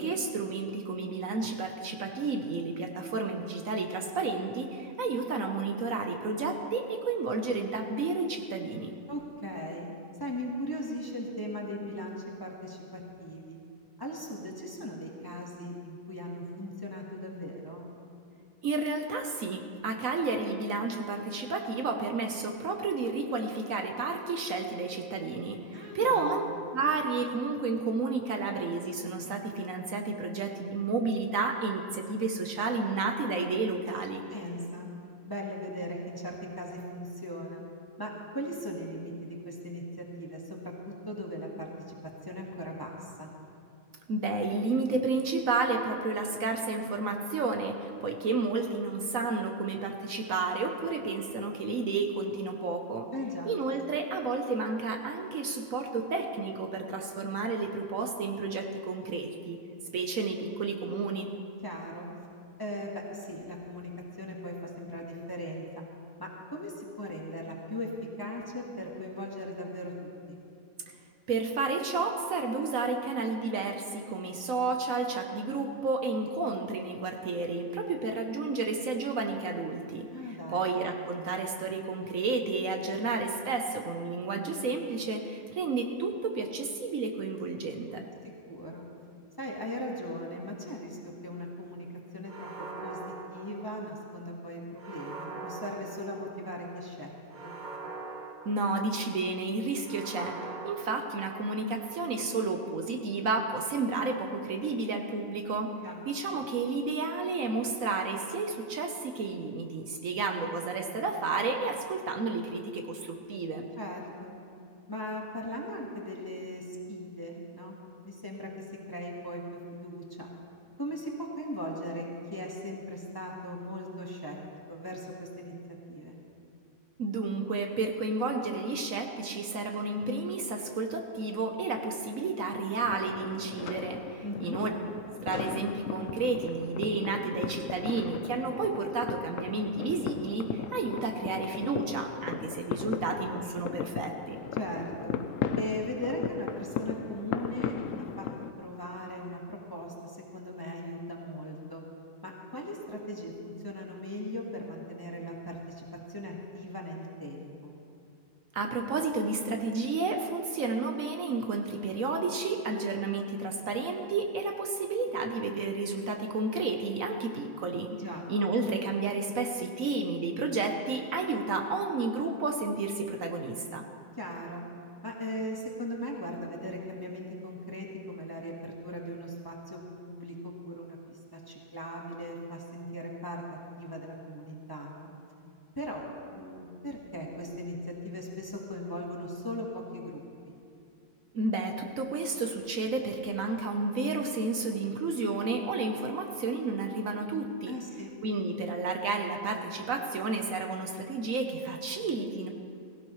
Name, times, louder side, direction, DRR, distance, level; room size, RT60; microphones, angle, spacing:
voice 1, 0.0-8.9 18.6-26.4 26.7-34.2 44.1-53.1 53.4-59.6 59.9-61.3 71.3-80.1 80.5-88.1 98.4-105.7 106.1-113.7 127.0-134.7 135.2-144.4 158.5-167.9 168.3-173.9 191.3-197.7 198.2-202.5, right 3 dB, 65° right, 4 dB, 1.2 m, -31 dB
voice 2, 9.1-9.8 10.2-13.6 14.0-17.9 25.7-26.4 34.3-34.9 35.3-37.6 38.0-42.0 42.2-43.3 53.1-53.5 61.6-62.1 62.6-63.9 64.2-65.6 66.2-67.9 68.2-69.9 70.3-70.4 80.1-80.7 88.2-88.8 89.4-91.9 92.1-97.1 97.4-97.5 105.8-106.0 113.8-114.3 114.9-117.8 118.0-120.3 120.8-124.4 124.7-125.5 125.9-126.2 134.2-134.6 144.5-145.1 145.6-148.3 148.6-151.8 152.2-157.7 167.9-168.5 174.2-174.6 175.0-183.4 183.8-185.1 185.7-186.0 186.3-187.8 188.0-190.5 197.7-198.1, equal, 15° left, -2 dB, 1.4 m, -38 dB
ominous bin lid, 92.3-94.1 94.8-96.6 97.3-99.2 99.8-101.7, right 3 dB, 35° right, 0.9 m, -43 dB
sound 1, 132.9-148.5, left 7 dB, 70° left, 0.9 m, -37 dB
16.5 x 16.0 x 3.1 m, 2.5 s
omnidirectional pair, 1.6 m